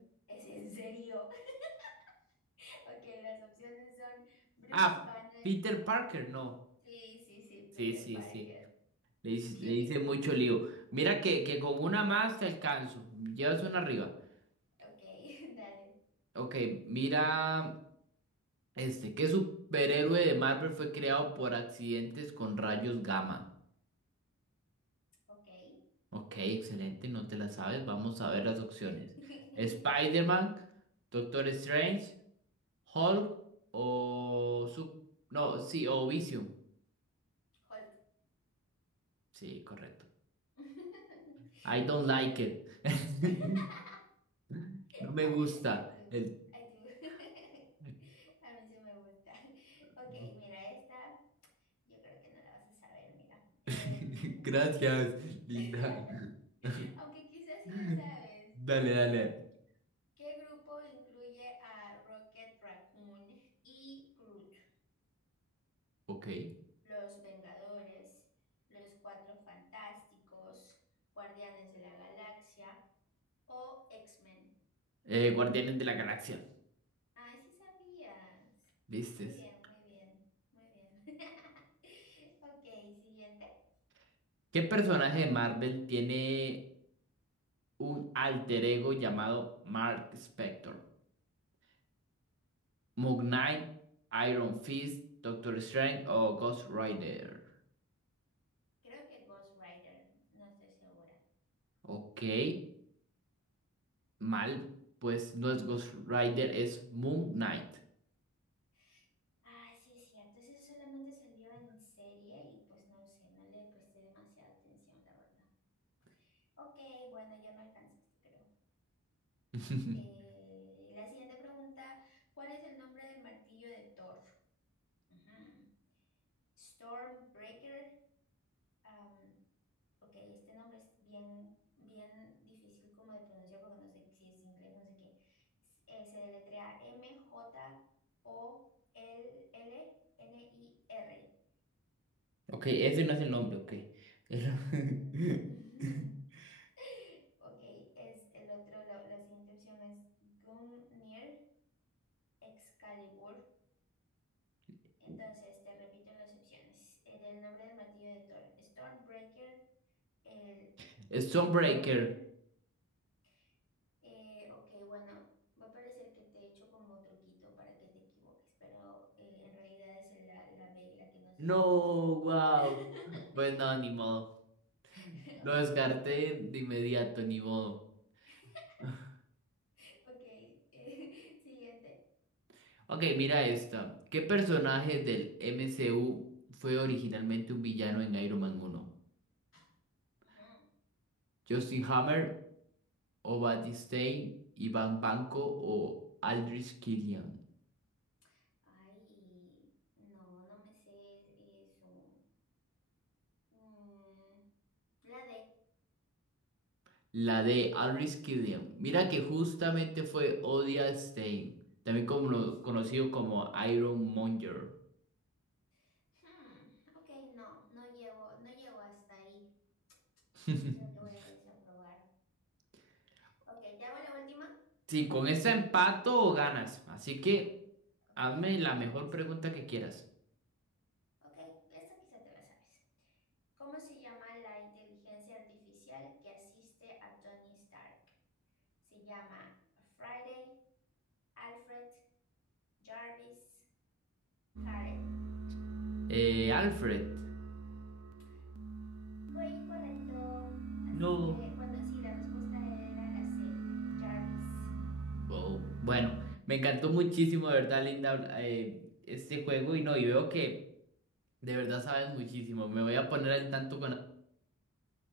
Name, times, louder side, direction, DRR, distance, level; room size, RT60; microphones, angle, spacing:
voice 1, 0.3-1.9 2.6-5.5 6.8-8.7 9.5-9.9 14.8-16.0 25.3-25.8 28.8-29.8 37.6-37.9 40.6-42.4 43.2-44.0 44.9-46.1 46.5-47.7 48.0-51.1 51.9-53.4 53.6-54.4 55.5-56.0 56.6-59.2 60.2-64.6 66.8-68.1 68.7-70.8 71.1-72.8 73.5-74.5 77.2-78.5 79.1-80.2 80.5-83.5 98.8-100.0 100.3-101.2 108.7-109.1 109.4-115.5 116.2-117.9 118.2-118.4 119.9-124.3 125.1-125.7 126.6-127.9 128.8-129.3 130.1-131.5 131.8-135.4 135.9-137.8 138.2-138.6 138.9-139.9 140.2-141.2 144.7-145.2 145.4-146.1 146.8-151.4 152.4-153.4 155.0-159.6 160.2-160.7 161.3-162.2 163.2-163.5 164.0-165.2 165.6-168.3 168.6-171.8 172.5-173.5 174.9-175.9 178.3-178.9 179.8-181.9 189.5-189.7 190.2-190.6 198.2-199.7 200.0-202.2 203.5-204.4 205.0-205.5 215.7-215.9 216.1-219.4 220.8-222.0 223.2-224.5 228.1-229.1 231.2-233.1 233.6-237.9 238.9-239.5 239.8-240.5 241.4-241.9 242.8-243.4 244.6-245.1 248.3-248.4 249.3-250.5 250.9-254.7, left 1 dB, 65° left, -2 dB, 2.8 m, -52 dB
voice 2, 5.4-6.5 7.8-8.4 9.2-14.1 16.3-17.7 18.8-19.5 19.7-23.4 26.1-29.1 29.6-30.5 31.1-32.1 32.9-33.3 33.7-34.9 35.3-36.5 39.4-39.9 41.6-42.5 42.8-43.6 44.5-44.8 45.1-45.8 46.1-46.3 47.8-47.9 53.7-55.9 56.6-56.9 57.7-58.0 58.6-59.3 66.2-66.5 75.1-76.4 78.9-79.3 84.5-86.6 87.8-90.0 90.4-90.8 93.0-93.6 94.1-94.9 95.2-97.3 101.9-102.6 104.2-104.6 105.0-107.6 119.5-120.0 142.6-143.8 144.3-145.4 145.8-146.0 146.4-146.6 155.1-155.2 161.1-162.1 171.4-172.8 173.4-174.2 174.9-177.7 178.8-178.9 182.9-186.2 186.6-188.8 191.5-192.3 193.2-194.3 194.6-195.9 196.2-197.3 207.1-211.5 211.9-214.7 220.4-220.8 224.9-227.5 228.2-230.0 246.1-247.0 250.9-251.4 255.3-256.1 256.5-258.8 259.1-260.5 261.4-263.9, right 2 dB, 55° right, 4 dB, 1.1 m, -33 dB
sound 1, 244.6-256.4, right 4 dB, 80° right, 0.5 m, -41 dB
7.4 x 6.2 x 4.8 m, 0.66 s
head